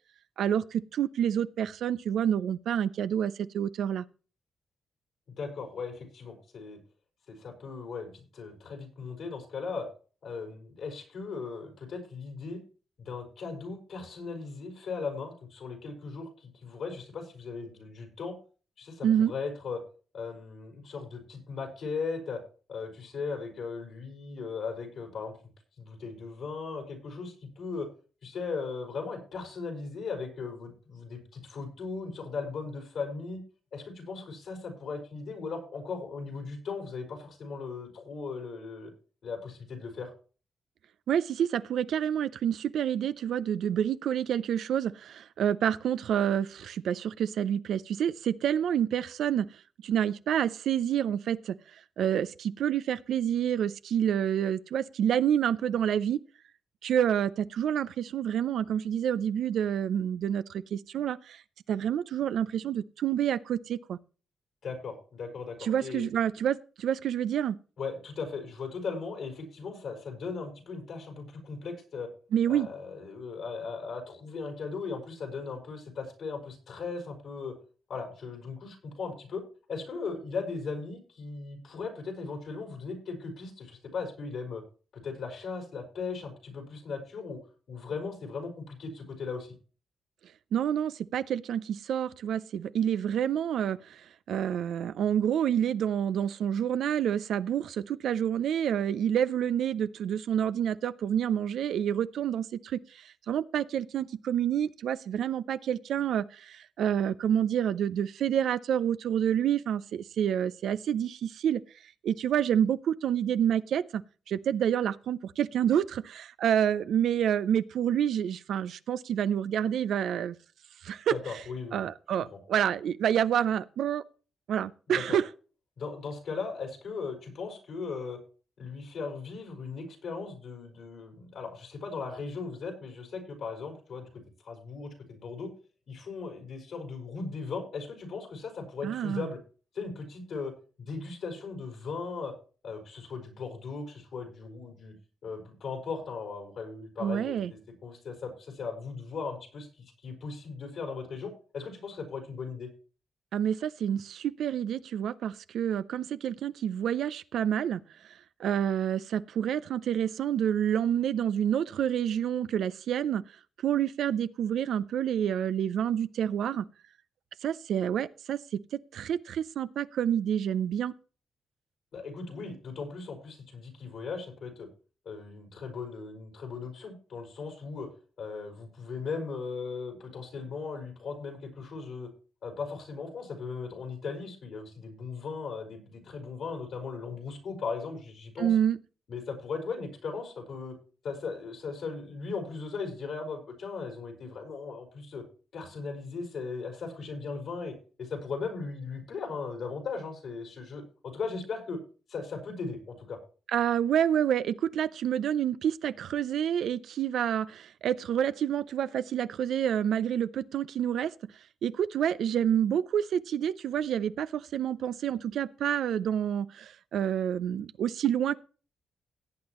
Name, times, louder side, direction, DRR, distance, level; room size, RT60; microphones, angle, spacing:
voice 1, 0.4-4.0 19.0-19.3 41.1-49.5 49.8-51.6 52.0-56.2 56.8-61.4 61.7-64.0 65.6-67.6 72.3-72.7 90.5-94.0 94.3-111.6 112.0-120.4 120.8-121.2 121.7-124.0 124.5-125.2 138.8-139.3 147.0-147.5 153.3-157.8 158.4-163.2 163.6-166.7 167.4-170.9 188.4-188.8 203.5-211.3 211.6-218.4, right 9 dB, 85° right, 15 dB, 0.5 m, -28 dB
voice 2, 5.3-6.8 7.3-9.9 10.2-12.6 13.0-18.4 18.8-19.8 20.1-22.4 22.7-25.3 25.8-27.9 28.2-33.4 33.7-38.9 39.2-40.1 64.6-66.1 67.8-72.1 72.5-77.5 77.9-79.4 79.7-84.6 84.9-87.4 87.7-89.5 121.1-121.8 122.2-122.4 124.9-125.2 125.8-128.2 128.6-135.5 135.9-139.4 139.7-140.5 140.8-142.3 142.6-145.0 145.2-147.4 147.8-152.7 171.9-174.7 175.1-177.9 178.2-182.1 182.4-188.5 189.1-190.8 191.0-195.2 195.5-201.8 202.1-203.2, left 4 dB, 75° left, 2 dB, 5.2 m, -38 dB
17.0 x 8.7 x 3.1 m, 0.37 s
cardioid pair, 80°, 0 cm